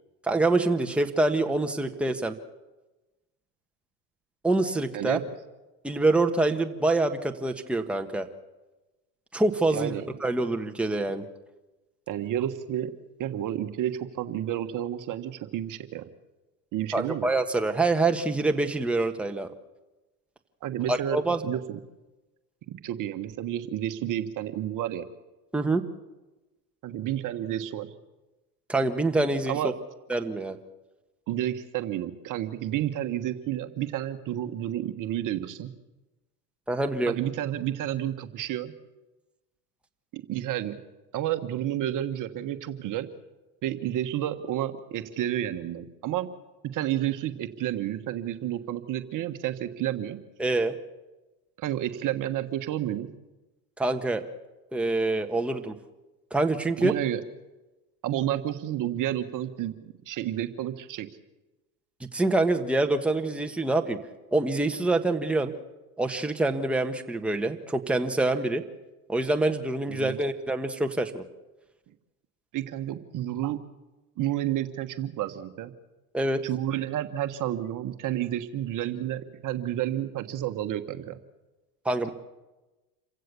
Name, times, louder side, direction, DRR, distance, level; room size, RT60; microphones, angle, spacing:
voice 1, 0.2-2.3 4.4-5.2 5.8-8.3 9.3-9.9 10.2-11.2 16.9-19.5 20.9-21.4 25.5-25.8 28.7-29.7 30.1-30.6 36.7-37.1 50.4-50.7 53.8-54.2 54.7-55.7 56.3-56.9 62.1-64.0 64.3-65.5 66.0-68.6 69.1-71.2 76.1-76.4 81.8-82.1, right 2 dB, 5° right, 4 dB, 1.5 m, -25 dB
voice 2, 4.9-5.3 9.7-10.0 12.1-12.9 13.2-16.1 16.7-17.3 20.6-21.8 22.7-25.1 26.8-27.9 29.5-29.7 31.3-35.7 37.1-38.7 40.1-40.8 41.1-43.1 43.6-46.3 46.7-50.2 51.6-53.1 56.8-57.2 58.0-61.1 69.9-70.2 72.5-73.6 74.2-75.7 76.4-81.2, right 12 dB, 45° right, 9 dB, 1.5 m, -30 dB
27.5 x 16.0 x 6.9 m, 1.1 s
hypercardioid pair, 90°, 44 cm